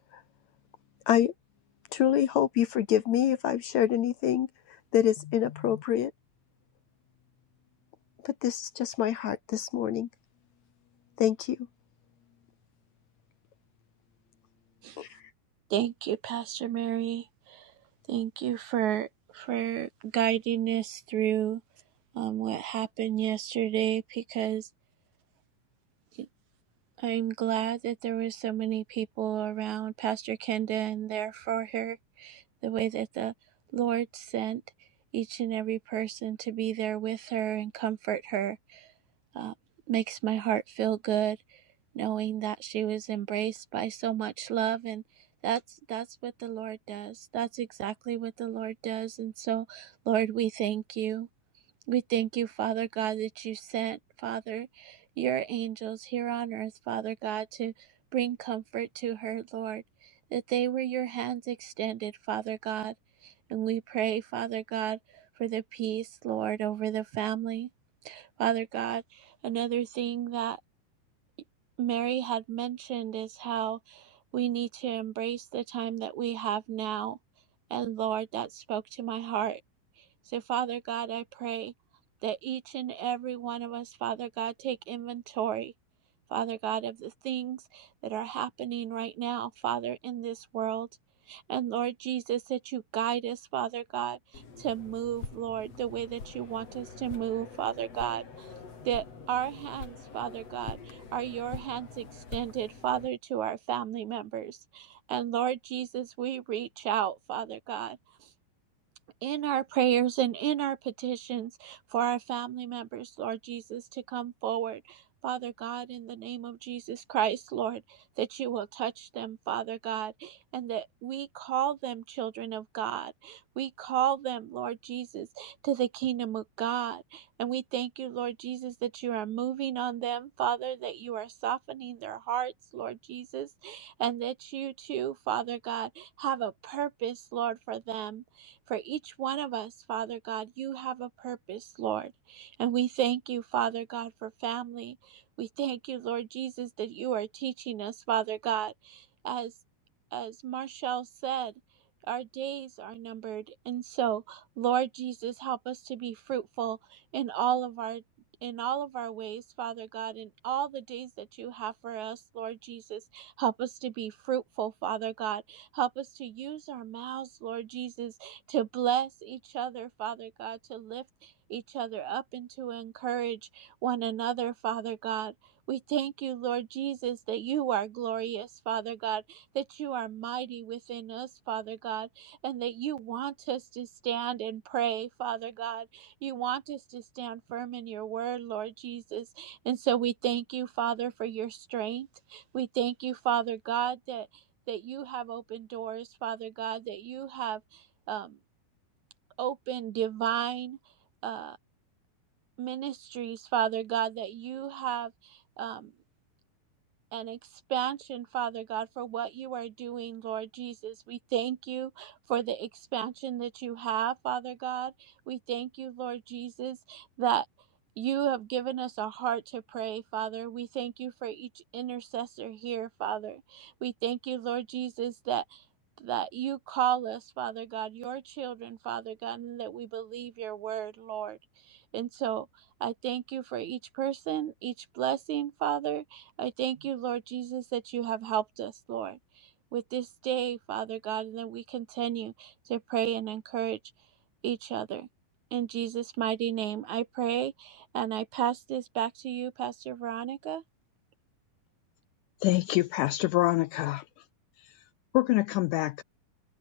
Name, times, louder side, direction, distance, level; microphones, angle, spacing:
voice 1, 1.9-4.5 4.9-6.1 8.2-10.1 11.2-11.6 15.0-15.1, left 11 dB, 65° left, 2.1 m, -26 dB
voice 2, 15.7-17.7 18.1-19.1 19.3-21.6 22.1-24.7 26.2-26.3 27.0-33.3 33.7-34.6 35.1-38.9 39.3-39.5 39.9-41.6 42.0-45.0 45.4-51.3 51.9-57.7 58.1-62.9 63.2-67.7 68.1-70.6 71.8-77.2 77.7-79.6 80.3-81.7 82.2-85.7 86.3-90.9 91.3-98.5 98.9-108.0 109.2-149.5 150.1-151.5 152.1-158.0 158.4-175.3 175.7-194.3 194.7-198.4 199.4-200.8 201.2-201.6 202.6-205.9 207.1-207.4 207.7-217.5 218.0-225.6 226.0-231.4 231.7-232.5 232.8-243.8 244.4-245.1 245.5-250.6, right 11 dB, 65° right, 2.2 m, -32 dB
sound 1, 94.3-103.1, left 5 dB, 45° left, 4.8 m, -45 dB
voice 3, 252.4-254.0 254.6-254.7 255.1-256.0, left 18 dB, 80° left, 1.9 m, -26 dB
omnidirectional pair, 4.1 m